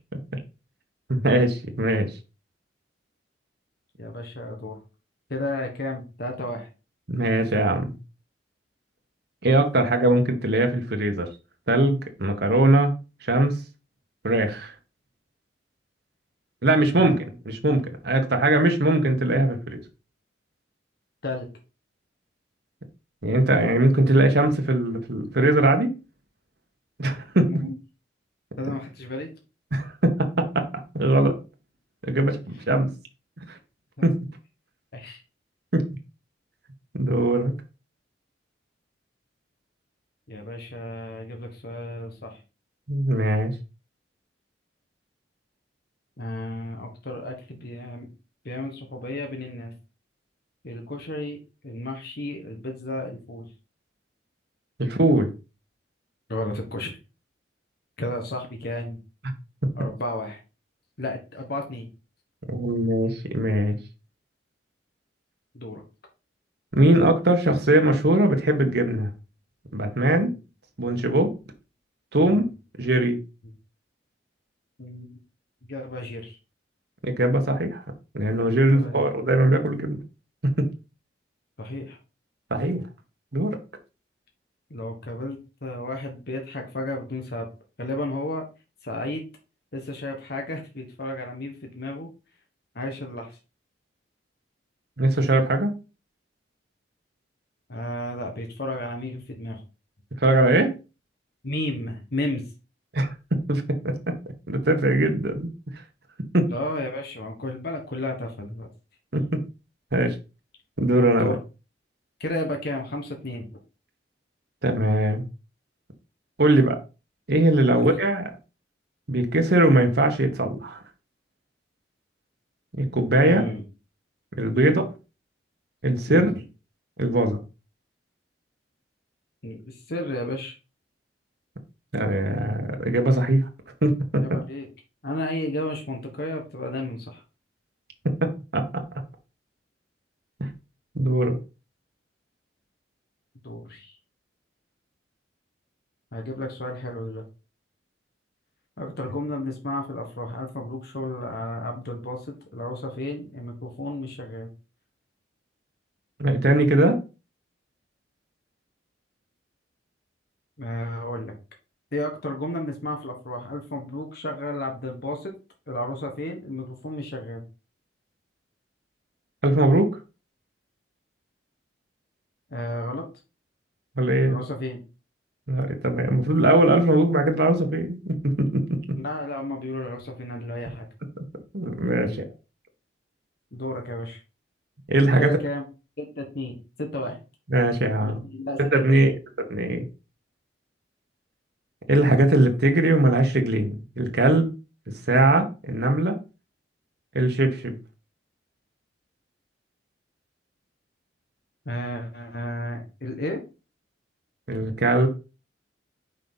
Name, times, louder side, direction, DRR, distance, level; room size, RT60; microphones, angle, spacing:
voice 1, 1.1-2.1 7.1-7.9 9.4-11.3 11.7-12.9 13.2-13.6 14.2-14.7 16.6-19.8 23.2-25.9 27.0-27.7 29.7-30.6 30.9-31.4 32.0-32.4 32.7-32.9 34.0-34.2 35.7-35.8 36.9-37.5 42.9-43.5 54.8-55.3 62.5-63.8 66.7-69.1 69.7-70.3 70.8-71.3 72.1-72.5 72.8-73.2 77.0-77.8 78.1-80.0 80.4-80.7 82.5-82.8 83.3-83.6 95.0-95.7 100.2-100.7 102.9-103.1 103.5-103.9 104.5-105.5 106.3-106.5 109.1-109.4 109.9-110.1 110.8-111.4 114.6-115.3 116.4-116.8 117.3-118.2 119.1-120.8 122.8-123.4 124.4-124.8 125.8-126.3 127.0-127.4 131.9-133.4 133.8-134.4 138.2-138.6 140.4-140.5 140.9-141.4 156.2-157.0 169.4-169.9 174.0-174.4 175.5-178.6 181.5-182.2 184.9-185.3 187.5-188.2 188.7-189.1 189.5-189.8 191.9-194.5 195.1-196.1 197.1-197.8 204.5-205.1, right 1 dB, 65° right, 5 dB, 1.3 m, -21 dB
voice 2, 4.0-4.8 5.3-6.7 16.9-17.2 21.2-21.5 27.5-27.7 28.6-29.3 34.9-35.2 40.3-42.4 46.2-48.1 48.4-49.7 50.6-51.4 51.6-53.5 56.3-57.0 58.0-59.0 59.8-60.4 61.0-61.9 65.5-65.8 70.2-70.3 72.2-72.4 74.8-75.2 75.7-76.4 78.7-79.1 81.6-82.0 84.7-87.5 87.8-88.4 88.8-89.2 89.7-92.1 92.7-93.4 97.7-99.6 101.4-102.4 106.5-108.7 111.2-111.4 112.2-113.5 117.7-117.9 123.3-123.6 124.5-124.8 126.1-126.2 129.4-130.5 134.2-134.7 135.0-137.2 143.4-143.9 146.1-147.2 148.8-154.5 160.6-161.3 161.9-165.3 165.7-167.4 172.5-173.0 174.2-174.8 178.9-180.9 182.0-182.2 183.5-184.2 185.2-185.6 186.0-187.2 188.0-189.1 201.6-203.4, left 1 dB, 60° left, 3 dB, 1.4 m, -32 dB
5.6 x 4.0 x 5.4 m, 0.30 s
head